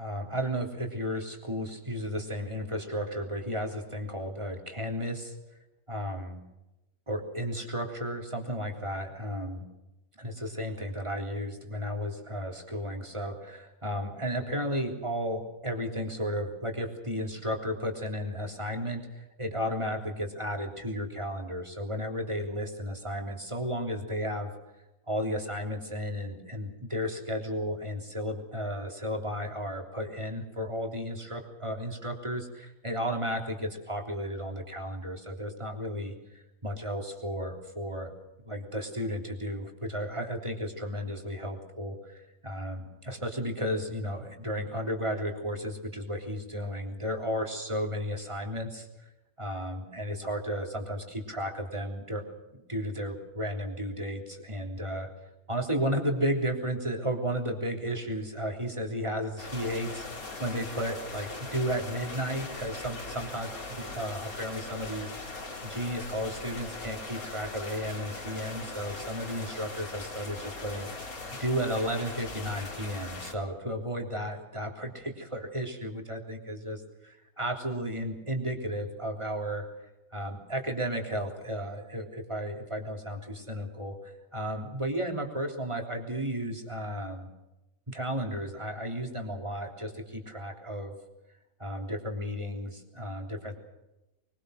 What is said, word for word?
Um, I don't know if, if your school uses the same infrastructure, but he has this thing called uh, Canvas um, or Instructure, something like that. Um, and it's the same thing that I used when I was uh, schooling. So, um, and apparently all, everything sort of, like if the instructor puts in an assignment, it automatically gets added to your calendar. So whenever they list an assignment, so long as they have all the assignments in and, and their schedule and syllab uh, syllabi are put in for all the instruct uh, instructors, it automatically gets populated on the calendar. So there's not really much else for for like the student to do, which I, I think is tremendously helpful, um, especially because, you know, during undergraduate courses, which is what he's doing, there are so many assignments, um, and it's hard to sometimes keep track of them due to their random due dates. And uh, honestly, one of the big differences, or one of the big issues uh, he says he has is he hates when they put like due at midnight, because some, sometimes uh, apparently some of these genius college students can't keep track of A M and P M, so some of the instructors have started just putting due at eleven fifty-nine P M So to avoid that, that particular issue, which I think is just absolutely in, indicative of our Um, academic health, uh, if, if I if I don't sound too cynical, um, but yeah, in my personal life, I do use um, calendars. I, I use them a lot just to keep track of um, different meetings, um, different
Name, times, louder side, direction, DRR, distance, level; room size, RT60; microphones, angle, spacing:
voice 1, 0.0-5.3 5.9-6.4 7.1-9.6 10.1-24.5 25.1-38.1 38.4-48.9 49.4-52.2 52.5-55.1 55.5-70.9 71.4-79.7 80.1-87.3 87.9-90.9 91.6-93.6, equal, 20° right, 2 dB, 3.5 m, -34 dB
sound 1, 59.4-73.3, left 3 dB, 80° left, 3.4 m, -40 dB
23.5 x 23.0 x 6.5 m, 0.97 s
omnidirectional pair, 1.5 m